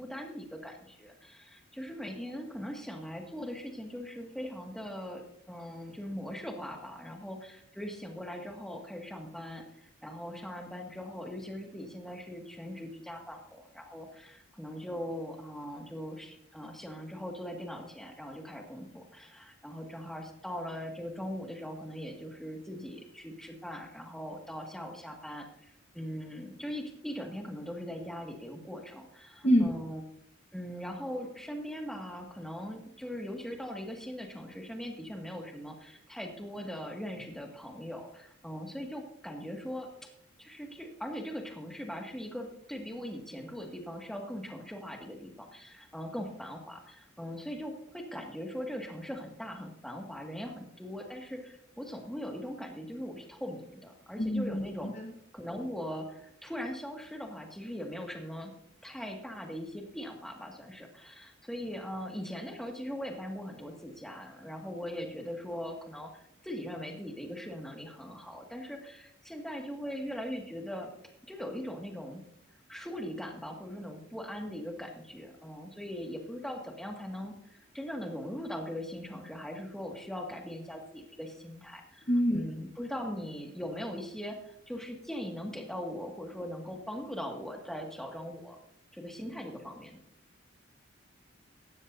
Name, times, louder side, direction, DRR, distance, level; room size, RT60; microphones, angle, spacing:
voice 1, 0.0-30.0 30.5-39.9 40.4-54.9 55.3-58.5 58.8-70.9 71.3-72.2 72.7-88.6 88.9-90.0, equal, ahead, 1 dB, 1.9 m, -40 dB
voice 2, 54.2-55.1 82.1-82.5, equal, 35° left, 2 dB, 1.2 m, -27 dB
17.0 x 15.0 x 2.7 m, 0.74 s
head